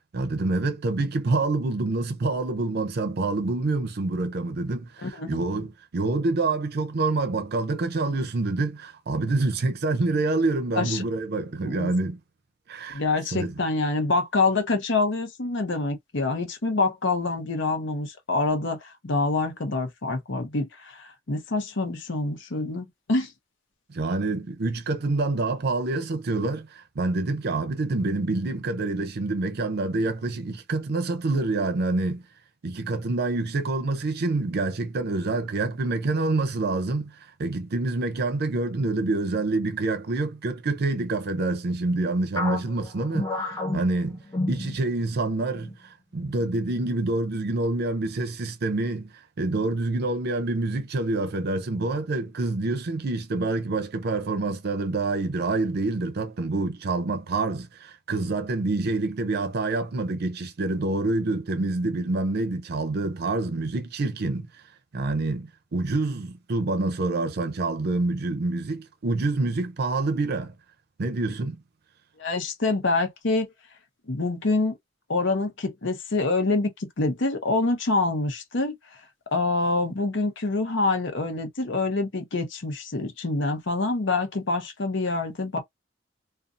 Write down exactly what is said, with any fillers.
Ya dedim evet tabii ki pahalı buldum. Nasıl pahalı bulmam? Sen pahalı bulmuyor musun bu rakamı dedim. Hı hı. Yo, yo dedi abi çok normal. Bakkalda kaç alıyorsun dedi. Abi dedim seksen liraya alıyorum ben bu Aş buraya bak. Yani Gerçekten yani bakkalda kaça alıyorsun ne demek ya? Hiç mi bakkaldan biri almamış? Arada dağlar kadar fark var. Bir ne saçma bir şey olmuş öyle. Yani üç katından daha pahalıya satıyorlar. Ben dedim ki abi dedim benim bildiğim kadarıyla şimdi mekanlarda yaklaşık iki katına satılır yani hani iki katından yüksek olması için gerçekten özel kıyak bir mekan olması lazım. E, gittiğimiz mekanda gördün öyle bir özelliği bir kıyaklığı yok. Göt göteydik affedersin şimdi yanlış anlaşılmasın ama hani iç içe insanlar da dediğin gibi doğru düzgün olmayan bir ses sistemi e, doğru düzgün olmayan bir müzik çalıyor affedersin. Bu arada kız diyorsun ki işte belki başka performanslardır daha iyidir. Hayır değildir tatlım bu çalma tarz. Kız zaten D J'likte bir hata yapmadı. Geçişleri doğruydu, temizdi, bilmem neydi. Çaldığı tarz müzik çirkin. Yani ucuzdu bana sorarsan çaldığı müci- müzik. Ucuz müzik pahalı bira. Ne diyorsun? Ya işte belki bugün oranın kitlesi öyle bir kitledir. Onu çalmıştır. Aa, bugünkü ruh hali öyledir. Öyle bir geçmiştir içinden falan. Belki başka bir yerde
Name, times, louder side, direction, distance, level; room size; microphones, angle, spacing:
voice 1, 0.1-12.2 12.7-13.0 13.3-13.5 23.9-32.2 32.6-44.2 44.5-64.5 64.9-70.5 71.0-71.6, right 2 dB, 55° right, 0.5 m, -27 dB
voice 2, 5.0-5.4 10.8-11.0 11.6-11.9 12.9-23.3 72.2-73.5 74.1-74.8 75.1-79.0 79.3-85.6, left 3 dB, 70° left, 0.8 m, -26 dB
sound 1, 42.4-45.2 45.5-45.7 46.4-46.8, left 2 dB, 15° left, 0.7 m, -31 dB
2.5 x 2.4 x 2.5 m
head